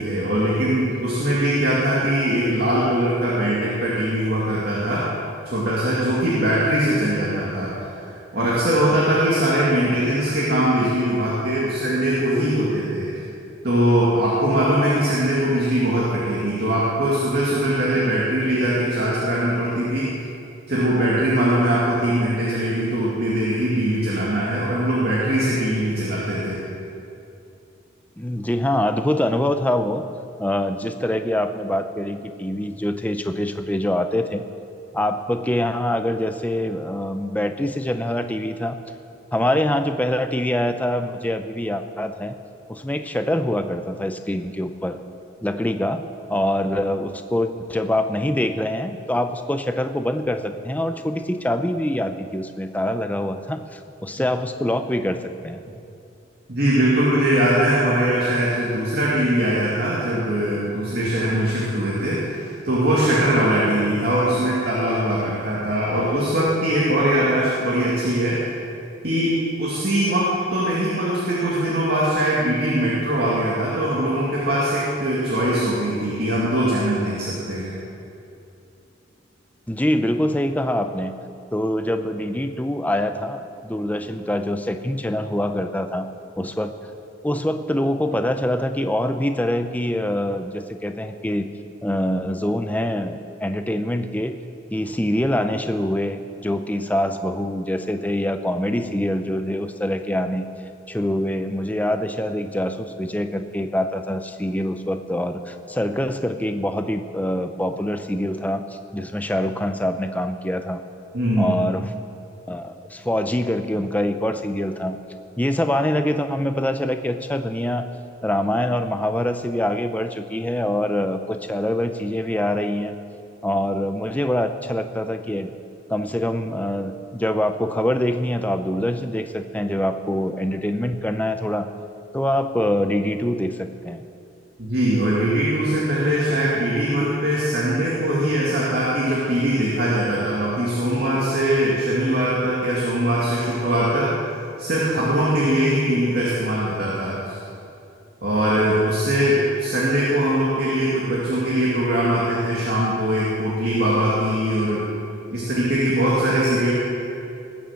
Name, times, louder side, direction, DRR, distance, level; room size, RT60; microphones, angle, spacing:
voice 1, 0.0-5.0 5.4-13.2 13.6-20.1 20.7-26.6 56.5-68.5 69.0-77.7 111.1-111.5 134.6-144.1 144.6-147.4 148.2-154.8 155.3-156.7, right 1 dB, 55° right, -6 dB, 2.6 m, -21 dB
voice 2, 28.2-30.0 30.4-34.4 34.9-38.8 39.3-42.4 42.7-45.0 45.4-46.0 46.3-55.6 79.7-81.1 81.5-86.1 86.4-86.8 87.2-91.5 91.8-94.4 94.7-100.5 100.9-108.6 108.9-110.8 111.4-111.9 112.5-115.0 115.4-117.9 118.2-122.9 123.4-125.5 125.9-131.7 132.1-134.0, left 1 dB, 10° left, 7 dB, 0.6 m, -24 dB
19.5 x 7.2 x 7.6 m, 2.6 s
head